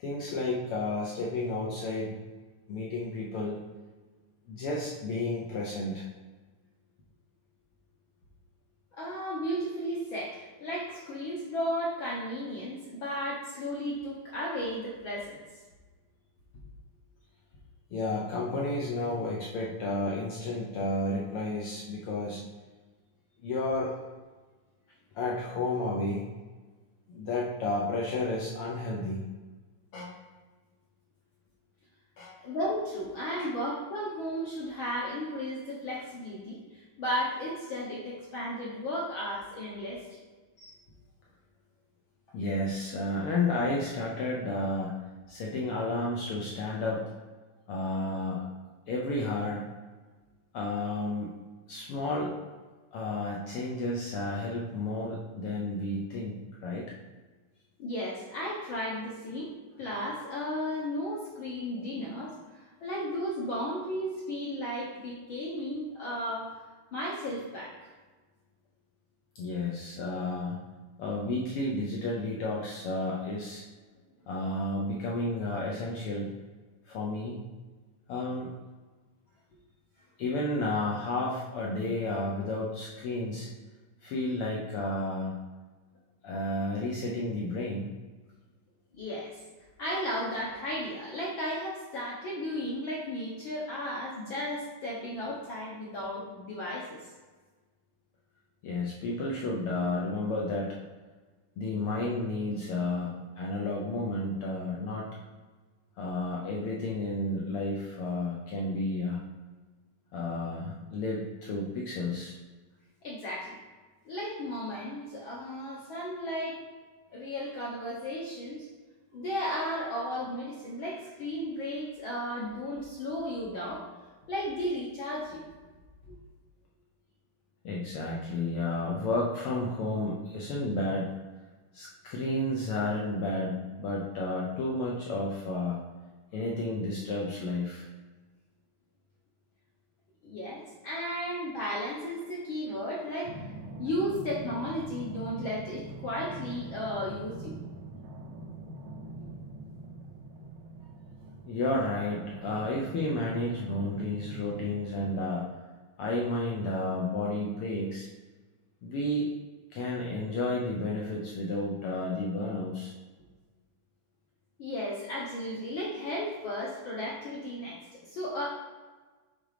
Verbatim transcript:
Things like uh, stepping outside, meeting people, just being present. Ah, beautifully said. Like screens brought convenience but slowly took away the presence. Yeah, companies now expect uh, instant uh, replies because you're at home away. That uh, pressure is unhealthy. Very true. And work from home should have increased the flexibility, but instead it expanded work hours endlessly. Yes, uh, and I started uh, setting alarms to stand up uh, every hour. Um, small uh, changes uh, help more than we think, right? Yes, I tried the same. Plus, uh, no screen dinners. Like those boundaries feel like reclaiming uh, myself back. Yes, uh, a weekly digital detox uh, is uh, becoming uh, essential for me. Um, even uh, half a day uh, without screens feel like uh, uh, resetting the brain. Yes, I love that idea. Like I have started doing like nature hours, just stepping outside without devices. Yes, people should uh, remember that the mind needs uh, analog movement. Uh, not uh, everything in life uh, can be uh, uh, lived through pixels. Exactly. Like moments, uh, sunlight, real conversations, they are all medicine. Like screen breaks uh, don't slow you down, like they recharge you. Exactly. Uh, work from home isn't bad. Screens aren't bad, but uh, too much of uh, anything disturbs life. Yes, and balance is the key word. Like use technology, don't let it quietly uh, use you. You're right. Uh, if we manage boundaries, routines, and uh, eye mind uh, body breaks, we can enjoy the benefits without uh, the burnouts. Yes, absolutely. Like health first, productivity next. So, uh,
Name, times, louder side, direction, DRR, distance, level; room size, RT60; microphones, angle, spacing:
voice 1, 0.0-2.2 2.7-3.6 4.5-6.1 17.9-22.4 23.4-23.9 25.1-26.3 27.1-29.2 29.9-30.2 32.2-32.4 33.4-33.5 40.6-40.7 42.3-45.0 45.3-47.0 47.7-48.5 48.9-49.7 50.5-51.4 51.7-52.4 52.9-56.9 69.3-70.6 71.0-73.6 74.3-76.4 76.9-77.4 78.1-78.5 80.2-83.5 84.0-85.3 86.2-87.9 98.6-100.8 101.6-105.2 106.0-109.2 110.1-112.4 127.6-131.1 131.7-135.8 136.3-137.9 151.5-155.5 156.0-158.1 158.8-159.3 159.7-162.9, left 2 dB, 80° left, -3 dB, 1.2 m, -32 dB
voice 2, 8.9-15.4 32.4-40.2 57.8-59.5 59.8-66.6 66.9-67.7 89.0-89.4 89.8-97.0 113.0-113.6 114.1-116.6 117.1-118.7 119.1-123.9 124.3-125.5 126.1-126.2 140.2-143.4 143.8-147.6 164.6-168.5, equal, 65° left, -5 dB, 1.3 m, -34 dB
sound 1, 143.2-155.1, right 2 dB, 80° right, 2.1 m, -43 dB
6.5 x 3.7 x 4.9 m, 1.3 s
omnidirectional pair, 3.5 m